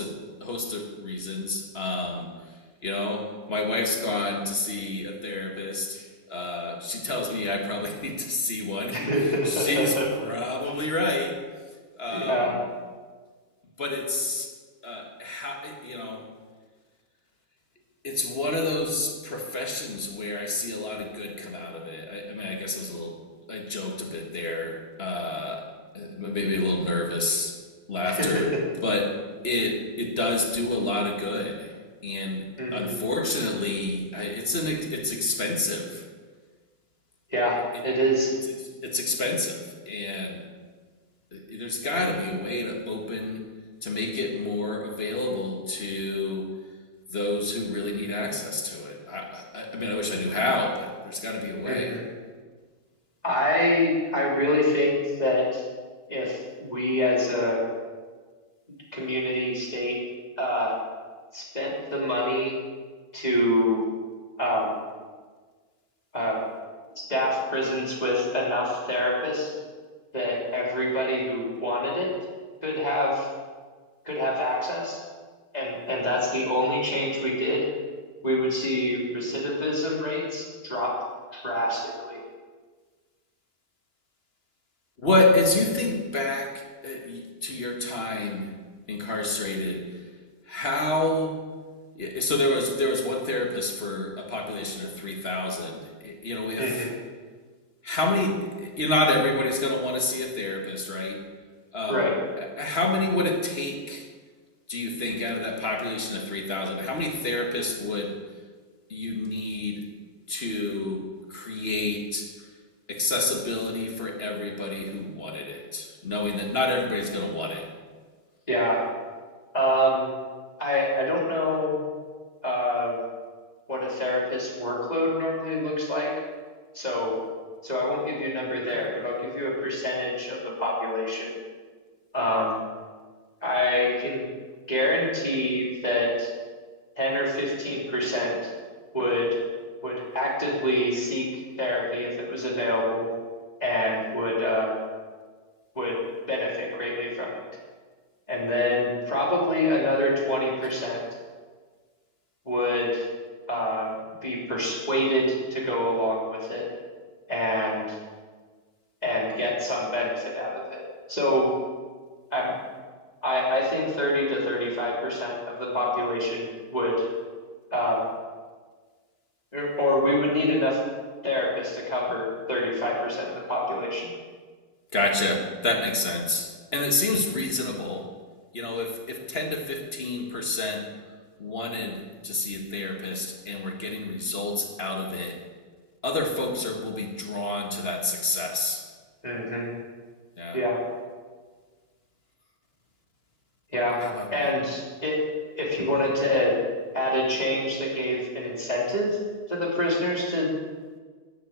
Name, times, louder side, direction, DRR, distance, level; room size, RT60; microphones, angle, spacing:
voice 1, 0.0-2.3 2.8-6.0 6.3-9.1 9.5-11.4 12.0-12.6 13.8-14.5 14.8-16.2 18.0-23.2 23.5-25.7 25.9-27.6 27.9-28.5 28.8-29.2 29.4-31.7 32.0-36.0 37.7-37.8 38.8-40.5 41.3-43.4 43.8-46.5 47.1-52.0 85.0-88.5 88.9-89.9 90.5-91.4 92.0-96.9 97.8-101.2 101.7-102.1 102.4-104.1 104.7-108.2 108.9-109.8 110.3-112.3 112.9-117.7 128.7-128.9 174.9-178.1 178.5-180.8 181.4-185.4 186.0-188.8 190.4-190.6 194.0-194.5, left 2 dB, 40° left, 3 dB, 1.9 m, -28 dB
voice 2, 8.9-10.0 10.6-10.7 12.1-12.5 28.0-28.5 32.6-32.9 37.3-38.3 51.7-52.0 53.2-54.9 55.2-55.6 56.1-57.6 58.9-60.0 60.4-60.7 61.3-62.6 63.1-63.8 64.4-64.8 66.1-66.4 67.0-69.5 70.1-72.1 72.6-73.3 74.1-75.0 75.5-77.6 78.2-80.9 81.3-82.2 96.6-96.9 101.9-102.1 118.5-118.8 119.5-120.1 120.6-121.7 122.4-123.0 123.7-126.1 126.7-127.1 127.6-131.3 132.1-132.6 133.4-134.3 134.7-136.3 137.0-138.5 138.9-139.3 139.8-141.3 141.6-143.1 143.6-144.8 145.8-146.0 146.3-147.4 148.3-151.0 152.5-153.1 153.5-153.9 154.2-156.6 157.3-158.0 159.0-160.8 161.1-161.5 162.3-162.5 163.2-167.1 167.7-168.0 169.5-170.8 171.2-174.1 189.2-189.7 190.5-190.8 193.7-194.0 194.3-195.2 195.5-196.6 196.9-199.2 199.5-200.5, left 1 dB, 25° left, -4 dB, 3.6 m, -26 dB
12.0 x 7.5 x 9.1 m, 1.5 s
omnidirectional pair, 1.6 m